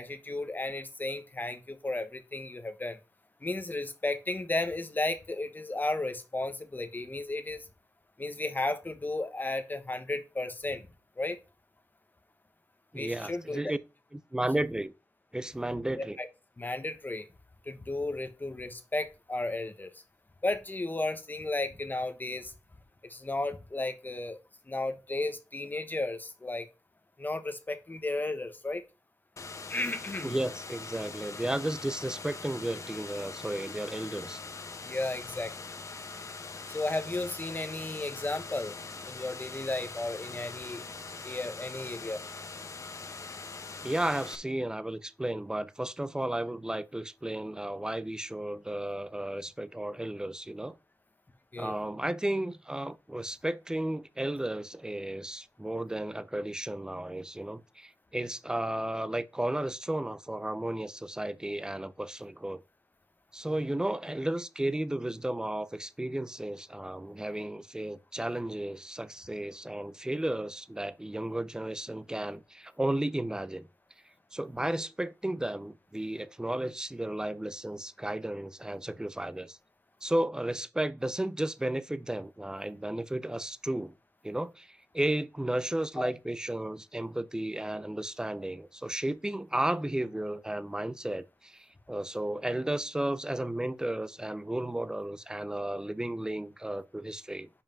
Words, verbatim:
gratitude, and it's saying thank you for everything you have done. Means respecting them is like it is our responsibility. Means it is means we have to do at a hundred percent, right? We Yes, should do it, that. it, it's mandatory. It's mandatory. Yeah, it's mandatory to do re- to respect our elders. But you are seeing like nowadays, it's not like uh, nowadays teenagers like not respecting their elders, right? Yes, exactly. They are just disrespecting their teen, uh, sorry, their elders. Yeah, exactly. So have you seen any example in your daily life or in any area, any area? Yeah, I have seen. I will explain. But first of all, I would like to explain uh, why we should uh, uh, respect our elders. You know, Yeah, um, I think uh, respecting elders is more than a tradition nowadays. You know, it's uh, like cornerstone of a harmonious society and a personal growth. So, you know, elders carry the wisdom of experiences, um, having faced challenges, success, and failures that younger generation can only imagine. So, by respecting them, we acknowledge their life lessons, guidance, and sacrifices. So, uh, respect doesn't just benefit them; uh, it benefits us too. You know, it nurtures like patience, empathy, and understanding. So, shaping our behavior and mindset. Uh, so, elders serves as a mentors and role models and a living link uh, to history.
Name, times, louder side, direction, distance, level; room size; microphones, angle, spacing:
voice 1, 0.0-3.0 3.4-7.7 8.2-10.9 11.2-11.4 12.9-13.6 16.0-16.3 16.6-17.3 17.7-19.9 20.4-22.5 23.1-24.4 24.7-26.7 27.2-28.8 29.7-30.4 34.8-35.5 36.7-38.8 39.0-40.8 41.2-42.2 51.5-51.7 86.0-86.1, left 2 dB, 30° left, 1.1 m, -34 dB
voice 2, 12.9-13.8 14.1-14.9 15.3-16.2 30.2-34.4 43.8-50.7 51.6-62.6 63.3-73.7 74.3-79.6 80.0-83.9 84.2-97.5, right 1 dB, 10° right, 0.5 m, -33 dB
sound 1, 29.4-44.4, left 4 dB, 55° left, 0.9 m, -42 dB
5.6 x 5.0 x 5.2 m
wide cardioid pair, 80°, 6 cm